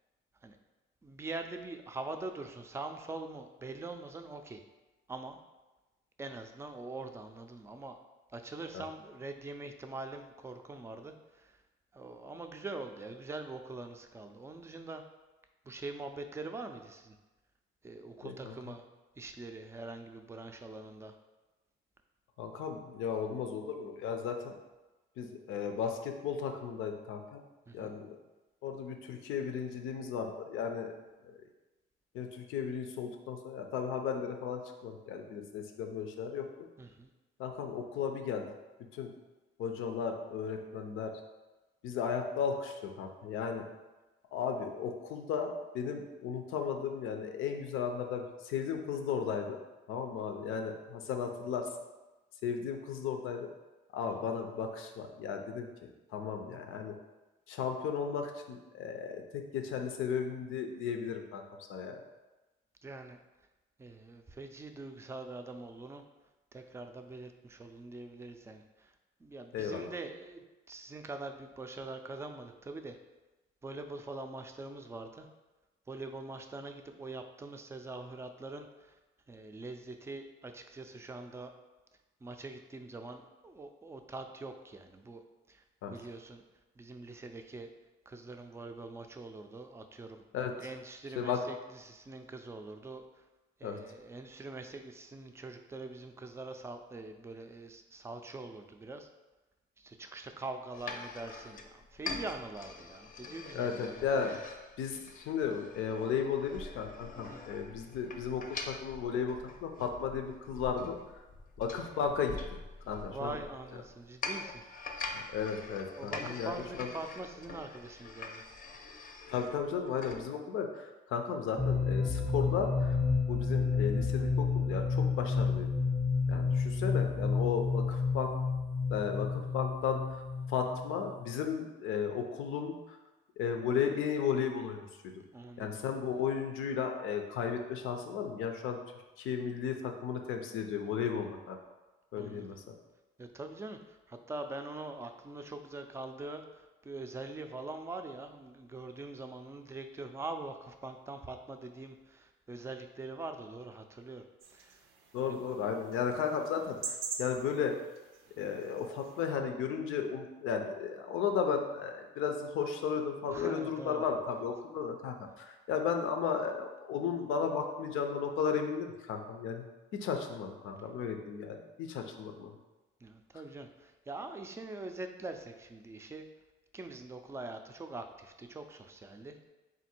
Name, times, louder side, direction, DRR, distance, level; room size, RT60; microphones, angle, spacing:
voice 1, 1.0-4.6 5.1-5.4 6.2-8.0 8.3-11.6 11.9-15.0 15.7-17.2 17.8-18.8 19.2-21.2 27.7-28.0 36.8-37.1 62.8-63.2 63.8-66.0 66.5-68.9 69.2-73.0 73.6-75.3 75.9-78.9 79.3-81.5 82.2-85.2 85.5-86.4 86.8-87.7 88.1-90.2 90.6-93.2 93.6-99.1 99.8-104.4 107.3-107.4 113.1-114.6 116.0-118.5 135.3-135.8 142.2-142.5 143.2-154.2 154.5-154.8 155.2-155.4 163.3-164.0 173.0-176.3 176.7-179.4, right 2 dB, 15° right, 6 dB, 0.3 m, -44 dB
voice 2, 18.2-18.6 22.4-24.6 25.2-27.4 27.7-28.2 28.6-30.9 31.2-31.4 32.1-36.5 37.4-38.5 38.9-39.1 39.6-41.1 41.8-43.6 44.3-49.6 49.9-51.7 52.4-53.5 53.9-55.7 56.1-56.9 57.5-61.4 61.7-62.0 69.5-69.9 85.8-86.0 90.3-90.7 91.2-91.4 93.6-93.8 103.5-111.0 111.6-112.6 112.9-113.4 115.1-116.9 119.3-123.0 123.3-125.7 126.3-128.3 128.9-130.0 130.5-133.0 133.4-135.2 135.6-138.8 139.2-141.6 142.1-142.7 155.1-157.8 158.4-169.7 169.9-172.6, left 7 dB, 90° left, 5 dB, 0.5 m, -35 dB
sound 1, 100.7-120.2, left 4 dB, 45° left, 0.6 m, -45 dB
sound 2, 121.6-131.2, left 4 dB, 10° left, 0.7 m, -30 dB
sound 3, 154.4-159.4, right 5 dB, 80° right, 0.5 m, -45 dB
3.7 x 2.6 x 4.3 m, 1.1 s
cardioid pair, 90°, 20 cm